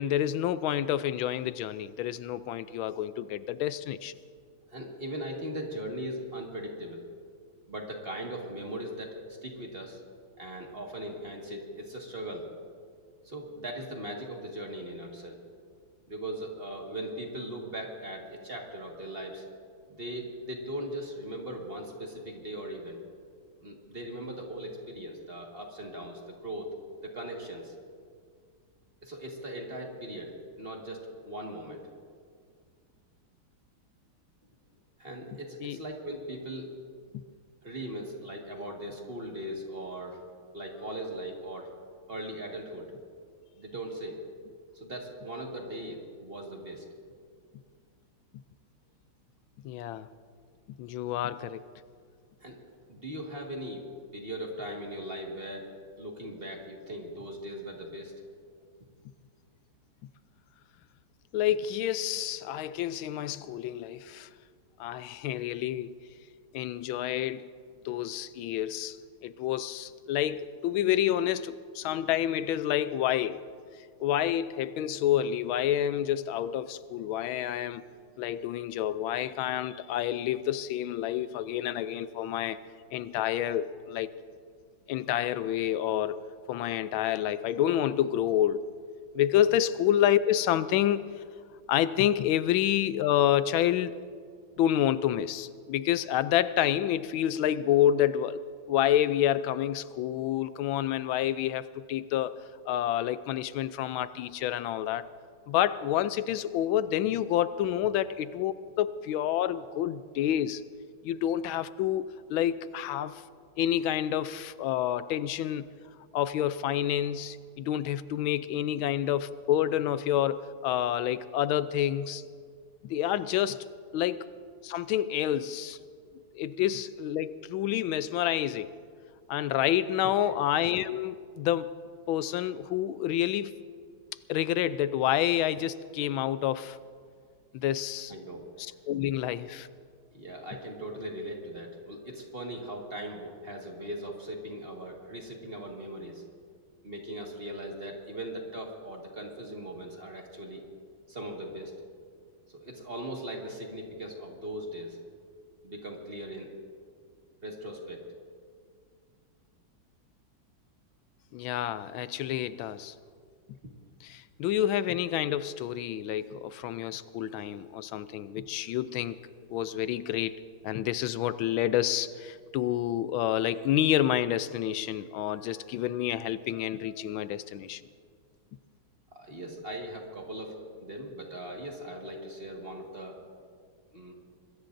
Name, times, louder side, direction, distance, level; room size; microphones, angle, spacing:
voice 1, 0.0-4.1 35.6-35.8 49.6-50.1 50.8-51.6 61.3-64.3 64.8-65.9 66.5-67.5 67.8-69.0 69.2-73.4 74.0-77.8 78.2-82.6 82.9-84.1 84.9-88.6 89.1-91.0 91.7-94.0 94.6-98.4 98.7-102.4 102.7-105.1 105.5-110.6 111.0-113.2 113.6-115.7 116.1-122.2 122.8-124.3 124.6-125.8 126.3-128.7 129.3-131.8 132.1-133.5 134.3-136.8 137.5-138.1 138.6-139.7 161.3-162.9 164.0-169.2 169.5-170.4 170.6-177.8, left 11 dB, 90° left, 1.4 m, -28 dB
voice 2, 4.7-7.1 7.7-10.0 10.4-12.5 13.2-15.4 16.1-19.4 19.9-23.0 23.6-26.7 27.0-27.7 29.0-31.8 35.0-36.7 37.6-40.2 40.5-41.7 42.1-42.9 43.6-44.2 44.7-46.8 52.4-52.6 52.9-53.8 54.1-55.7 56.0-58.1 89.4-89.5 130.0-130.3 138.1-138.5 140.1-146.2 146.8-150.6 151.1-151.7 152.5-155.0 155.6-156.5 157.4-158.0 179.1-183.2 183.9-184.1, right 1 dB, 30° right, 1.9 m, -39 dB
26.0 x 21.0 x 2.6 m
omnidirectional pair, 2.2 m